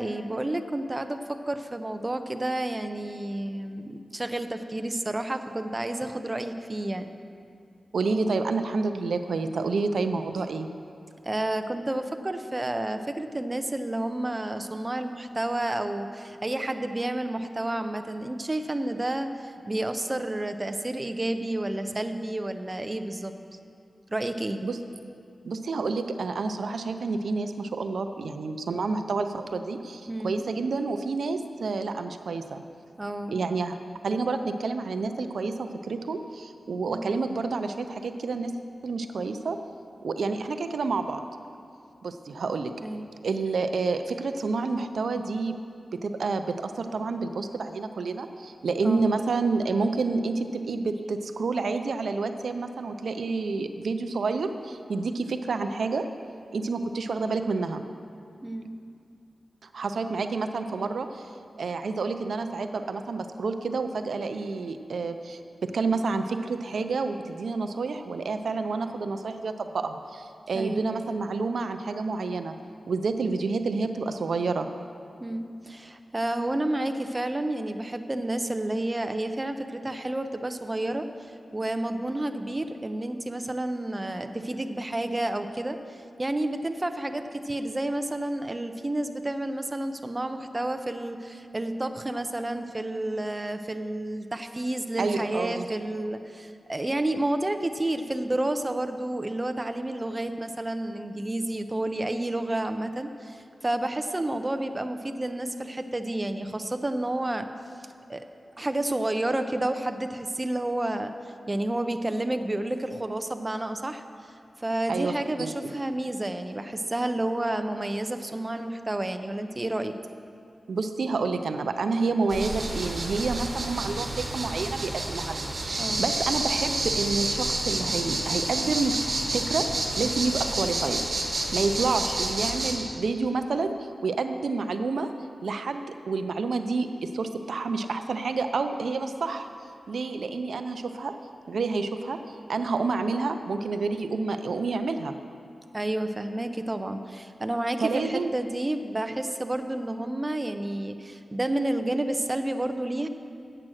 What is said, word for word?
إيه بقول لك كنت قاعدة بفكر في موضوع كده يعني شغل تفكيري الصراحة، فكنت عايزة اخد رأيك فيه يعني. قولي لي طيب، أنا الحمد لله كويسة. قولي لي طيب، موضوع إيه؟ آه كنت بفكر في فكرة الناس اللي هم صناع المحتوى أو أي حد بيعمل محتوى عامة. انت شايفة ان ده بيأثر تأثير إيجابي ولا سلبي ولا ايه بالظبط؟ رأيك ايه؟ بُص بُصّي هاقول لِك، أنا أنا صراحة شايفة إن في ناس ما شاء الله يعني صناع محتوى الفترة دي كويسة مم. جدًا، وفي ناس آه، لأ مش كويسة. اه. يعني ه خلّينا برضه نتكلم عن الناس الكويسة وفكرتهم، و مم. وأكلمِك برضه على شوية حاجات كده الناس اللي مش كويسة، ويعني إحنا كده، كده مع بعض. بُصّي هاقول لِك، ايوه. ال آآ فكرة صناع المحتوى دي بتبقى بتأثّر طبعًا بالpositive علينا كلّنا، لإن اه. مثلًا ممكن أنتِ بتبقي بتسكرول عادي على الواتساب مثلًا وتلاقي فيديو صغير يدّيكِ فكرة عن حاجة أنتِ ما كنتيش واخدة بالِك منها. مم. حصلت معاكِ مثلًا في مرّة، آآ عايزة أقول لِك إن أنا ساعات بابقى مثلًا باسكرول كده وفجأة ألاقي آآ بيتكلم مثلًا عن فكرة حاجة وبتدّيني نصايح والاقيها فعلًا وأنا آخُد النصايح دي أطبّقها. آآ يدّونا ايوه. مثلًا معلومة عن حاجة معيّنة، وبالذات الفيديوهات اللي هي بتبقى صغيّرة. مم. آه، هو انا معاكي فعلا، يعني بحب الناس اللي هي هي فعلا فكرتها حلوه، بتبقى صغيره ومضمونها كبير، ان انت مثلا آه، تفيدك بحاجه او كده. يعني بتنفع في حاجات كتير، زي مثلا ال- في ناس بتعمل مثلا صناع محتوى في ال- الطبخ مثلا، في ال- في التحفيز أيوه للحياه، في آه. ال يعني مواضيع كتير، في الدراسه برضو اللي هو تعليم اللغات مثلا، انجليزي ايطالي اي لغه عامه. فبحس الموضوع بيبقى مفيد للناس في الحتة دي، يعني خاصة ان هو حاجة صغيرة كده، وحد تحسيه اللي هو يعني هو بيكلمك بيقولك الخلاصة بمعنى أصح. فدي أيوه حاجة فاهماكِ. بشوفها ميزة، يعني بحسها اللي هو مميزة في صناع المحتوى يعني. ولا انت ايه رأيك؟ بُصّي هاقول لِك أنا بقى، أنا هي مميزة في إيه، إن هي مثلًا هم عندهم فكرة معيّنة بيقدّموها لنا، اه. بس أنا باحب إن الشخص اللي هي هيقدّم فكرة لازم يبقى qualified، ما يطلعش ويعمل فيديو مثلًا ويقدّم معلومة لحد والمعلومة دي الsource بتاعها مش أحسن حاجة أو هي مش صح. ليه؟ لإني أنا هاشوفها، غيري هيشوفها، أنا هاقوم أعملها، ممكن غيري يقوم يقوم يعملها. ايوه فهماكي طبعا. انا معاكي في فلازم الحتة دي، بحس برضو ان هما يعني ده من الجانب السلبي برضو ليها.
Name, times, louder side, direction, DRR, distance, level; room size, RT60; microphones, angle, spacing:
voice 1, 0.0-7.2 11.2-23.3 24.1-24.6 30.1-30.4 33.0-33.4 36.9-37.1 42.8-43.1 48.8-49.2 58.4-58.7 70.5-70.9 75.2-107.5 108.1-108.2 108.6-111.1 111.5-119.9 125.8-126.1 145.7-153.1, right 1 dB, 25° right, 7 dB, 0.5 m, -30 dB
voice 2, 7.9-10.7 24.6-24.8 25.4-32.6 33.3-33.8 34.0-38.5 38.8-39.6 40.0-41.2 42.0-42.7 43.2-45.6 46.0-56.1 56.5-57.8 59.6-61.3 61.6-72.5 72.9-74.7 95.0-95.7 114.9-115.1 115.4-115.7 120.7-129.7 130.0-131.1 131.5-135.1 135.4-139.5 139.9-141.1 141.5-142.2 142.5-145.1 147.8-148.3, right 4 dB, 85° right, 8 dB, 0.4 m, -29 dB
sound 1, 122.3-132.8, right 2 dB, 50° right, 1.3 m, -29 dB
8.5 x 7.7 x 6.3 m, 2.4 s
wide cardioid pair, 105°, 0 cm